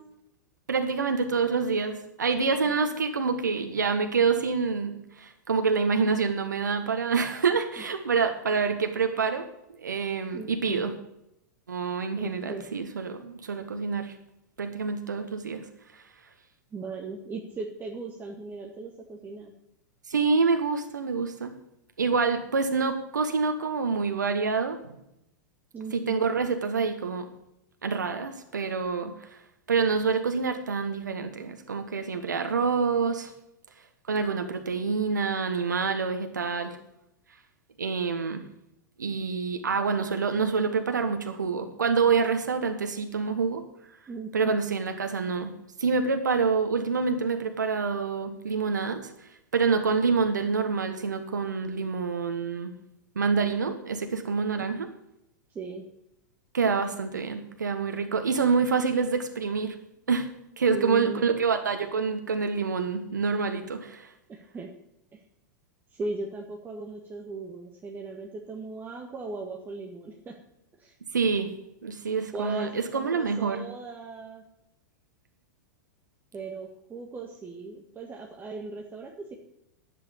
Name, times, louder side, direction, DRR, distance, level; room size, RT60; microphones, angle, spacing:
voice 1, 0.7-9.4 9.8-10.9 11.7-14.1 14.6-15.6 20.1-21.5 22.0-24.8 25.9-27.3 27.8-29.1 29.7-33.3 34.1-36.8 37.8-38.4 39.0-43.6 44.3-45.5 45.8-49.0 49.5-52.7 53.1-54.9 56.5-59.7 60.1-60.3 60.6-64.1 71.1-71.5 71.8-73.6, right 5 dB, 80° right, 7 dB, 1.4 m, -27 dB
voice 2, 10.3-10.8 12.1-12.7 16.7-19.5 25.7-26.2 44.1-44.6 54.6-54.7 55.5-55.9 60.7-61.2 64.3-64.7 65.1-65.2 65.9-70.4 70.8-70.9 72.3-74.4 76.3-79.3, right 3 dB, 20° right, 0 dB, 1.8 m, -38 dB
11.5 x 8.4 x 7.1 m, 0.83 s
figure-of-eight pair, 95°, 10 cm